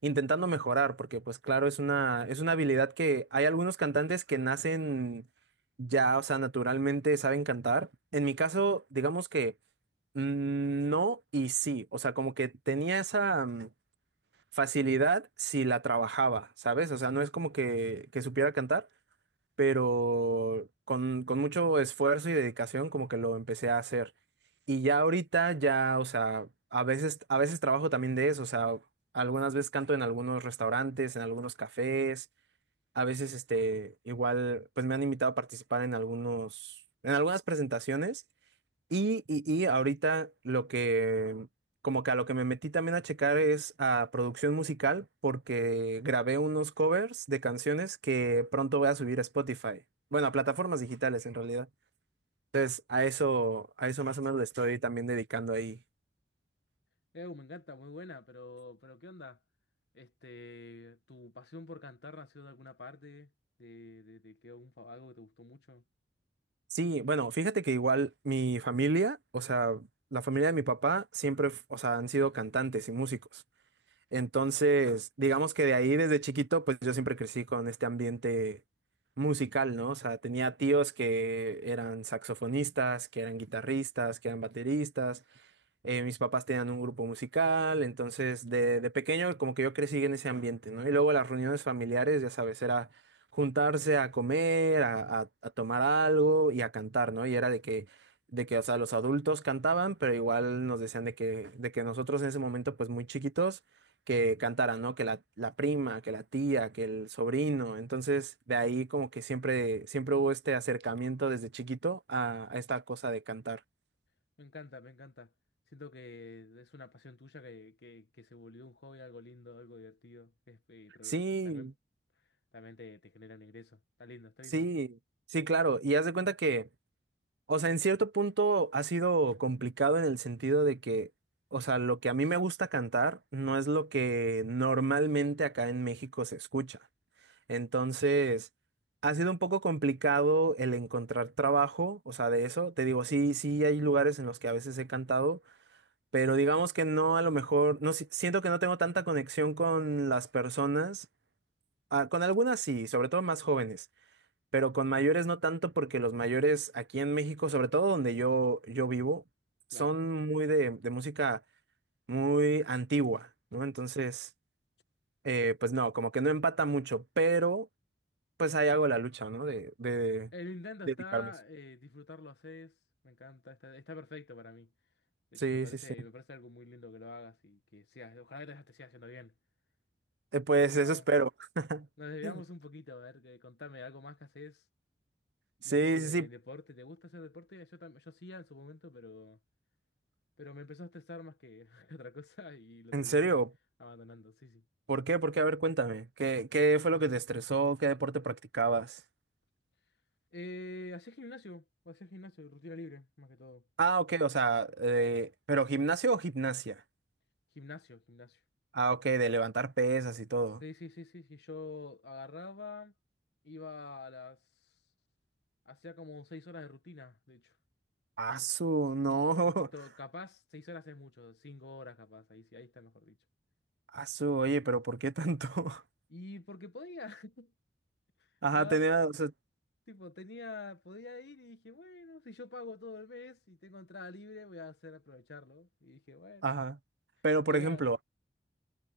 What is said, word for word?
intentando mejorar, porque pues claro, es una, es una habilidad que hay algunos cantantes que nacen ya, o sea, naturalmente saben cantar. En mi caso, digamos que mm, no y sí, o sea, como que tenía esa mm, facilidad si la trabajaba, ¿sabes? O sea, no es como que, que supiera cantar, pero con, con mucho esfuerzo y dedicación como que lo empecé a hacer. Y ya ahorita ya, o sea, a veces, a veces trabajo también de eso, o sea, algunas veces canto en algunos restaurantes, en algunos cafés, a veces este, igual, pues me han invitado a participar en algunos, en algunas presentaciones. Y, y, y ahorita lo que, como que a lo que me metí también a checar es a producción musical, porque grabé unos covers de canciones que pronto voy a subir a Spotify. Bueno, a plataformas digitales en realidad. Entonces, a eso, a eso más o menos le estoy también dedicando ahí. Eh, me encanta, muy buena, pero, pero ¿qué onda? Este, ¿tu pasión por cantar nació de alguna parte? ¿De, de, de que algún fa- algo que te gustó mucho? Sí, bueno, fíjate que igual mi familia, o sea, la familia de mi papá siempre, f- o sea, han sido cantantes y músicos. Entonces, digamos que de ahí desde chiquito, pues yo siempre crecí con este ambiente musical, ¿no? O sea, tenía tíos que eran saxofonistas, que eran guitarristas, que eran bateristas. Eh, mis papás tenían un grupo musical, entonces de, de pequeño como que yo crecí en ese ambiente, ¿no? Y luego las reuniones familiares, ya sabes, era juntarse a comer, a, a- a tomar algo y a cantar, ¿no? Y era de que, de que, o sea, los adultos cantaban, pero igual nos decían de que, de que nosotros en ese momento, pues muy chiquitos, que cantaran, ¿no? Que la, la prima, que la tía, que el sobrino. Entonces, de ahí como que siempre, siempre hubo este acercamiento desde chiquito a, a esta cosa de cantar. Me encanta, me encanta. Siento que es una pasión tuya que, que, que se volvió un hobby, algo lindo, algo divertido. Es- y re- también, Sí. también te, te genera un ingreso. Está lindo, está lindo. Sí, sí, claro. Y haz de cuenta que, o sea, en cierto punto ha sido complicado en el sentido de que, o sea, lo que a mí me gusta cantar no es lo que normalmente acá en México se escucha. Entonces, ha sido un poco complicado el encontrar trabajo, o sea, de eso. Te digo, sí, sí hay lugares en los que a veces he cantado, pero digamos que no, a lo mejor, no, si- siento que no tengo tanta conexión con las personas. Ah, con algunas sí, sobre todo más jóvenes, pero con mayores no tanto porque los mayores aquí en México, sobre todo donde yo, yo vivo, Claro. son muy de, de música muy antigua, ¿no? Entonces, eh, pues no, como que no empata mucho, pero pues ahí hago la lucha, ¿no? De, de El intento dedicarme a eso. está, eh, disfrutarlo haces, me encanta, está, está perfecto para mí. De hecho, me Sí, sí, sí. parece, me parece algo muy lindo que lo hagas y que seas, ojalá que te, te siga haciendo bien. Eh, pues eso Pero espero. nos desviamos un poquito, a ver, que contame algo más que haces. Sí, Dijiste sí, de sí. deporte, ¿te gusta hacer deporte? Yo, tam- yo hacía en su momento, pero, pero me empezó a estresar más que que otra cosa y lo ¿En terminé serio? abandonando, sí, sí. ¿Por qué? ¿Por qué? A ver, cuéntame. ¿Qué, qué fue lo que te estresó? ¿Qué deporte practicabas? Eh, hacía gimnasio, hacía gimnasio, rutina libre, más que todo. Ah, ok, o sea, eh, pero ¿gimnasio o gimnasia? Gimnasio, gimnasio. Ah, ok, de levantar pesas y todo. Sí, sí, sí, sí, sí. Yo agarraba, iba a las... Hacía como seis horas de rutina, de hecho. Ah, su, no. Esto, capaz, seis horas es mucho, cinco horas capaz, ahí sí, ahí está mejor dicho. Ah, su, oye, pero ¿por qué tanto? Y porque podía, Ajá, nada más. tenía, o sea, Tipo, tenía, podía ir y dije, bueno, si yo pago todo el mes y tengo entrada libre, voy a hacer aprovecharlo. Y dije, bueno, ajá. Pero, por iba, ejemplo,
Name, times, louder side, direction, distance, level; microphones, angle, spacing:
voice 1, 0.0-5.2 5.8-9.5 10.1-13.7 14.6-18.9 19.6-24.1 24.7-28.8 29.1-32.2 33.0-36.7 37.0-38.2 38.9-41.5 41.8-49.8 50.1-51.7 52.5-55.8 66.7-73.2 74.1-78.6 79.2-85.2 85.8-92.9 93.3-97.9 98.3-103.6 104.1-113.6 121.0-121.7 124.5-125.0 125.3-126.7 127.5-131.1 131.5-136.8 137.5-138.5 139.0-145.4 146.1-151.1 151.9-153.8 154.5-159.2 159.8-161.4 162.1-164.3 165.2-167.7 168.4-170.3 170.9-171.3 175.4-175.7 180.3-181.3 181.6-181.9 182.2-182.3 185.6-186.3 192.9-193.5 194.9-199.0 203.8-206.8 208.7-210.6 218.2-219.7 223.9-225.8 228.4-229.3 236.4-236.8 237.2-238.0, right 3 dB, 80° right, 0.7 m, -29 dB
voice 2, 57.1-59.4 59.9-63.3 63.6-65.8 114.4-115.3 115.7-121.7 122.5-124.7 159.7-160.0 170.3-172.7 173.0-174.7 175.3-179.3 180.5-181.0 182.0-184.6 185.6-189.4 190.4-193.4 193.8-194.6 200.3-203.6 207.5-208.4 210.6-212.9 213.4-214.4 215.7-217.5 219.0-223.2 226.1-227.5 228.5-228.9 229.9-236.5 237.5-237.9, left 3 dB, 80° left, 1.2 m, -47 dB
head